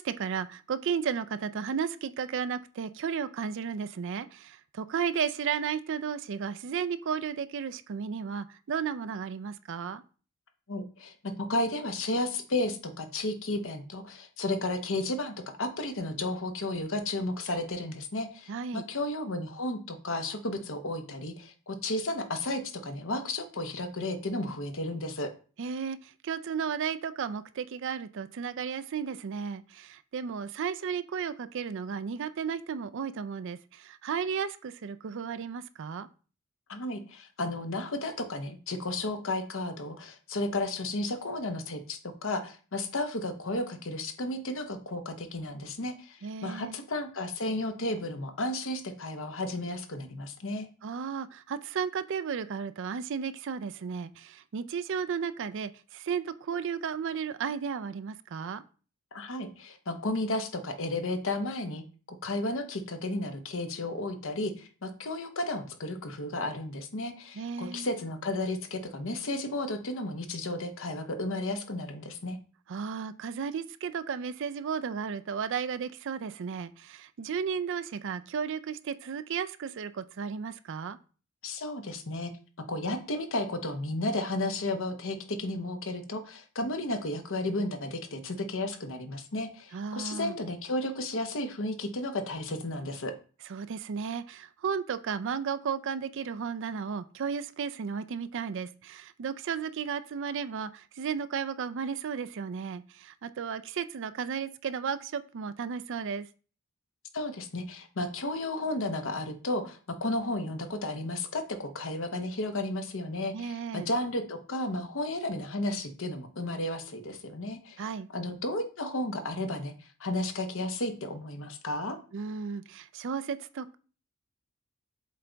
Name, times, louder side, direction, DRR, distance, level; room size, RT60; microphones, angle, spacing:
voice 1, 0.0-10.0 18.5-18.8 25.6-36.1 46.2-46.8 50.8-58.6 67.4-67.9 72.7-81.0 89.7-90.4 93.5-106.3 113.3-113.9 117.8-118.1 122.1-123.8, right 6 dB, 55° right, 13 dB, 0.4 m, -34 dB
voice 2, 10.7-11.1 11.5-25.3 36.7-50.7 59.1-61.8 62.2-72.4 81.4-82.3 82.7-93.1 107.1-117.8 118.1-119.7 120.0-122.0, left 2 dB, 60° left, 7 dB, 1.0 m, -33 dB
7.7 x 3.4 x 3.9 m, 0.38 s
head